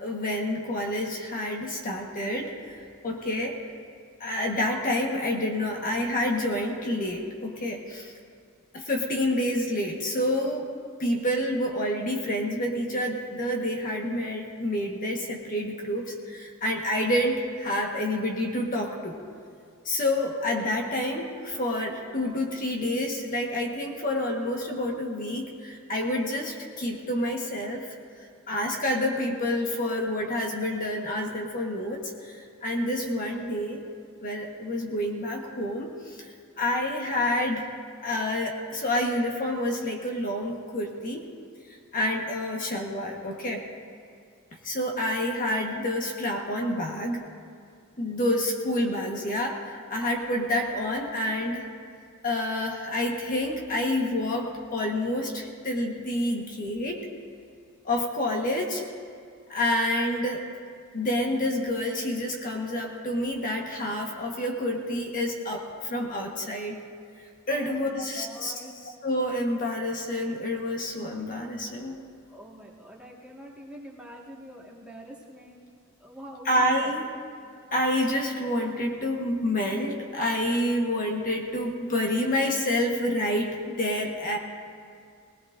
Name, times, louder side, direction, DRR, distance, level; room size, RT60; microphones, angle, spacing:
voice 1, 0.0-3.6 4.2-8.1 8.7-10.7 11.0-19.2 19.8-27.8 28.5-33.8 34.2-36.2 36.6-37.7 38.0-41.3 41.9-43.6 44.6-47.2 48.0-51.6 52.2-57.0 57.8-58.8 59.5-60.4 60.9-66.8 67.5-68.6 69.0-71.9 76.4-77.0 77.7-84.4, left 1 dB, 40° left, 1 dB, 1.3 m, -28 dB
voice 2, 67.5-68.8 72.3-75.6 76.0-77.1, equal, 5° right, -3 dB, 1.7 m, -45 dB
19.5 x 19.5 x 2.6 m, 2.2 s
head